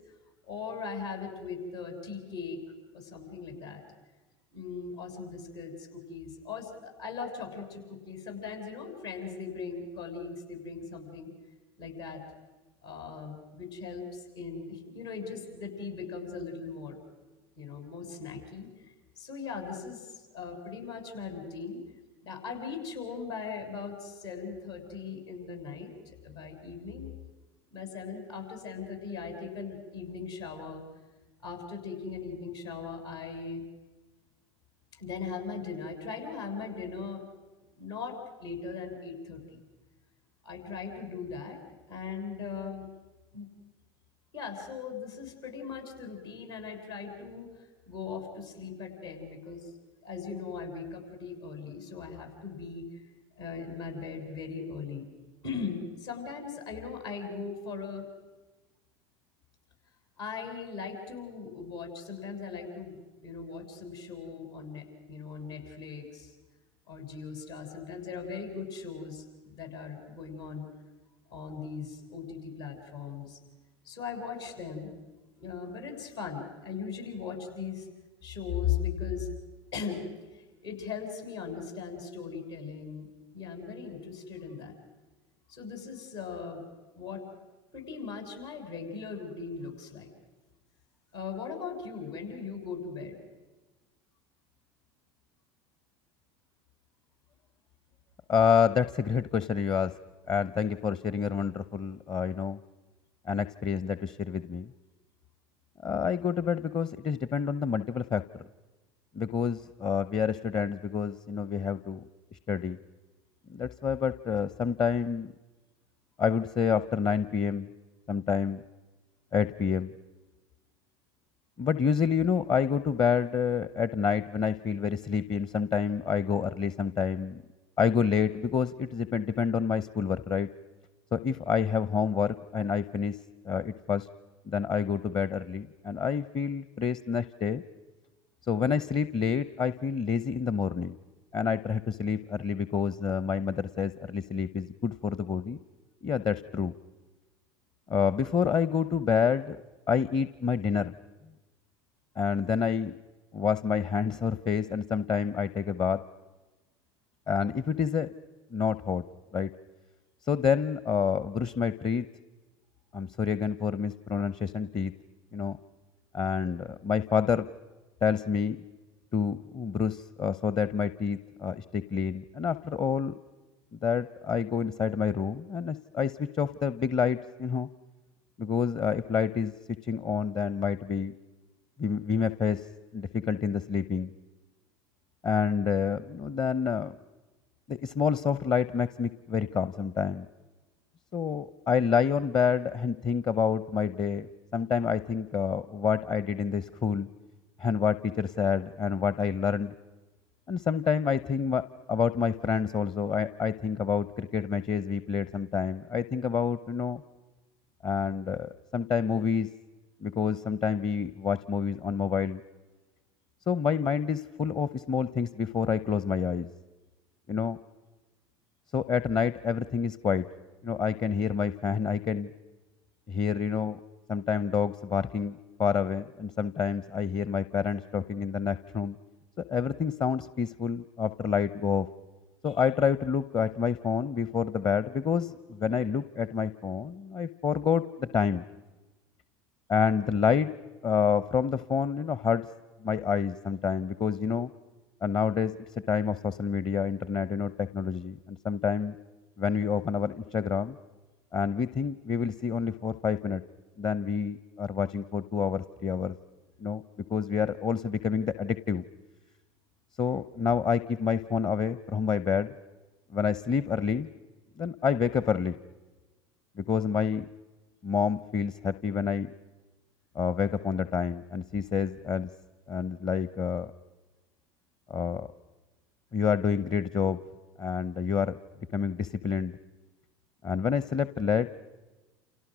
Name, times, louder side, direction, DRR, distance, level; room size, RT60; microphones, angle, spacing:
voice 1, 0.5-2.6 2.9-3.8 4.5-11.3 11.8-12.2 12.8-17.0 17.6-18.7 19.2-21.8 22.2-27.1 27.7-30.8 31.4-33.6 34.9-37.2 37.8-39.6 40.4-41.6 41.9-42.8 43.3-43.5 44.3-49.7 50.0-52.9 53.4-55.0 55.4-58.1 60.2-66.3 66.9-70.7 71.3-73.4 73.8-74.9 75.4-77.9 78.2-79.3 79.7-80.1 80.3-84.7 85.5-86.6 87.0-87.3 87.7-90.1 91.1-93.2, left 6 dB, 80° left, 4 dB, 7.2 m, -39 dB
voice 2, 98.3-99.9 100.3-102.6 103.3-104.7 105.8-108.4 109.1-112.0 112.5-112.8 113.5-115.3 116.2-117.7 118.1-118.6 119.3-119.9 121.6-127.4 127.8-130.5 131.1-133.2 133.4-134.1 134.5-137.6 138.4-141.0 141.3-145.6 146.0-146.7 147.9-149.6 149.9-150.9 152.2-153.0 153.3-156.0 157.3-158.1 158.5-159.0 159.3-159.5 160.2-162.0 162.9-164.9 165.3-165.6 166.1-167.5 168.0-168.6 169.1-173.1 173.7-177.7 178.4-179.5 179.8-181.1 181.8-182.7 182.9-184.1 185.2-187.0 187.7-190.3 191.1-197.1 197.6-199.7 200.5-201.6 201.9-207.0 207.8-209.5 210.0-212.4 213.5-216.5 217.3-217.6 218.7-220.2 220.6-222.3 223.1-223.8 224.1-229.0 229.5-231.9 232.4-238.4 239.7-240.5 240.8-242.5 242.8-244.5 245.0-245.5 245.9-249.0 249.4-250.8 251.3-253.4 253.8-256.1 256.6-256.8 257.1-258.8 260.0-262.5 263.1-264.1 264.6-265.5 266.6-267.2 267.8-269.3 270.1-272.3 272.7-273.7 274.9-275.3 276.1-277.2 277.6-278.4 278.7-279.6 280.4-281.5, left 7 dB, 30° left, 15 dB, 0.8 m, -28 dB
29.0 x 29.0 x 6.3 m, 1.2 s
hypercardioid pair, 75°, 14 cm